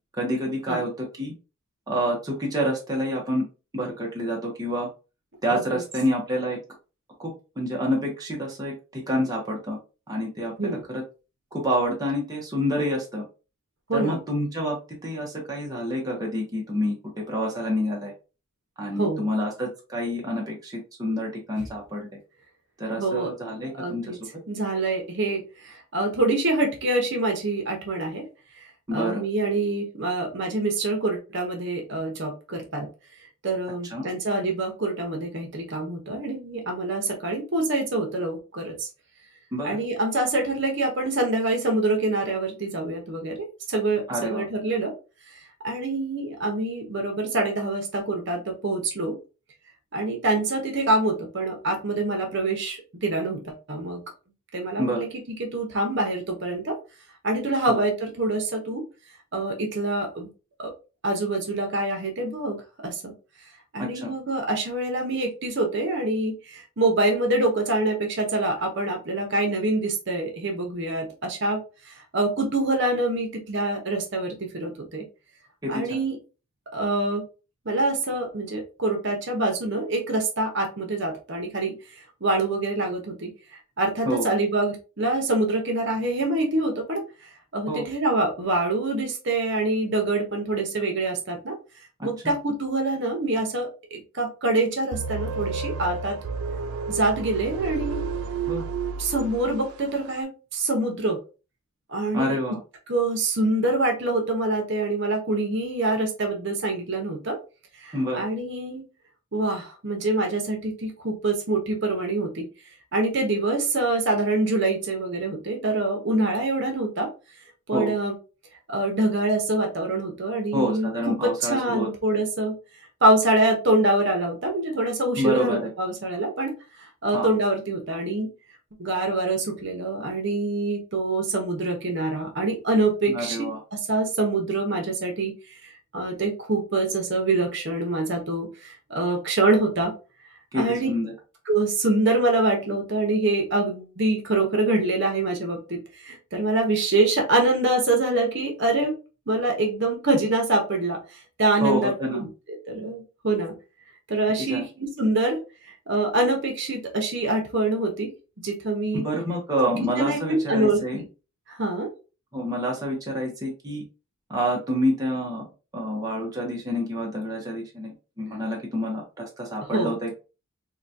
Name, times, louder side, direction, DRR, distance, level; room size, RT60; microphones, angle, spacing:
voice 1, 0.2-0.9 1.2-1.3 1.9-3.4 3.7-4.9 5.4-6.6 7.2-7.3 7.6-9.8 10.1-11.0 11.5-13.2 13.9-14.8 15.0-17.0 17.3-18.1 18.8-22.1 22.8-24.1 28.9-29.2 33.9-34.0 39.5-39.8 44.1-44.4 54.8-55.0 57.7-57.8 63.8-64.1 75.6-76.0 84.0-84.3 87.7-87.9 92.0-92.1 98.4-98.7 102.1-102.6 107.9-108.2 117.7-117.9 120.5-121.9 125.2-125.7 127.1-127.4 133.1-133.6 140.5-141.1 151.6-152.2 154.4-154.6 158.9-161.0 162.3-163.8 164.3-165.4 165.7-170.2, equal, 15° right, -2 dB, 0.8 m, -27 dB
voice 2, 5.5-5.8 10.6-10.8 13.9-14.2 19.0-19.2 23.0-23.3 23.6-24.2 24.5-28.2 28.9-32.9 33.4-38.9 39.6-44.9 45.3-49.2 49.9-54.0 54.5-55.1 55.4-56.8 57.2-58.8 59.3-60.3 60.6-60.7 61.0-62.6 62.8-63.1 63.7-71.6 71.8-75.0 75.7-76.2 76.7-77.2 77.6-81.7 82.2-83.3 83.8-87.0 87.5-91.6 92.0-96.2 96.9-98.1 99.0-101.2 101.9-102.4 102.9-107.4 107.8-108.8 109.3-112.5 112.9-117.1 117.7-118.1 118.7-122.5 123.0-126.5 127.0-128.3 128.8-135.3 135.6-139.9 140.5-140.9 141.5-149.0 149.3-152.3 152.7-153.5 154.1-158.1 158.4-159.0 159.8-161.0 161.5-161.9 169.7-169.9, right 2 dB, 55° right, 2 dB, 0.8 m, -25 dB
sound 1, 94.9-99.9, right 5 dB, 85° right, 0.4 m, -31 dB
3.8 x 2.2 x 2.7 m, 0.32 s
head